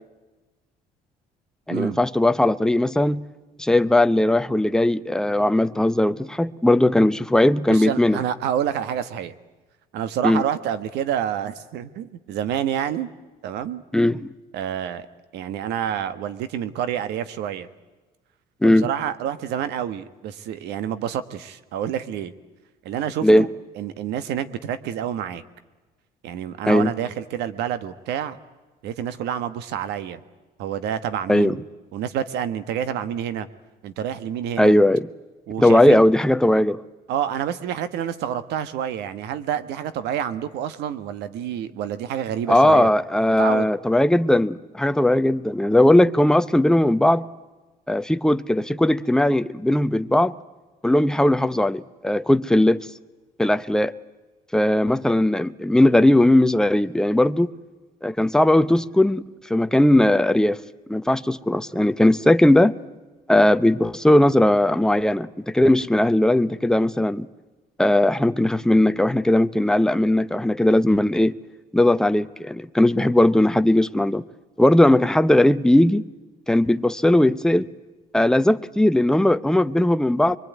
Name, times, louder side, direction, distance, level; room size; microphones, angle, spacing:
voice 1, 1.7-3.3 3.6-8.2 10.2-10.4 13.9-14.3 18.6-18.9 23.2-23.5 26.6-26.9 31.3-31.5 34.6-35.1 35.6-36.8 42.5-47.3 47.9-50.3 50.8-52.9 53.4-53.9 54.5-57.5 58.0-59.2 59.5-60.6 60.9-62.7 63.3-67.3 67.8-71.4 71.7-74.2 74.6-76.0 76.5-77.7 78.1-80.4, left 1 dB, 5° left, 0.8 m, -18 dB
voice 2, 7.7-9.3 9.9-13.1 13.4-13.8 14.5-15.1 15.3-17.7 18.8-22.3 22.8-23.5 23.8-25.4 26.2-28.4 28.8-30.2 30.6-31.6 31.9-33.5 33.8-34.7 35.5-36.0 37.1-42.9 43.4-43.7, right 9 dB, 85° right, 1.4 m, -28 dB
24.5 x 23.0 x 9.4 m
cardioid pair, 110°, 17 cm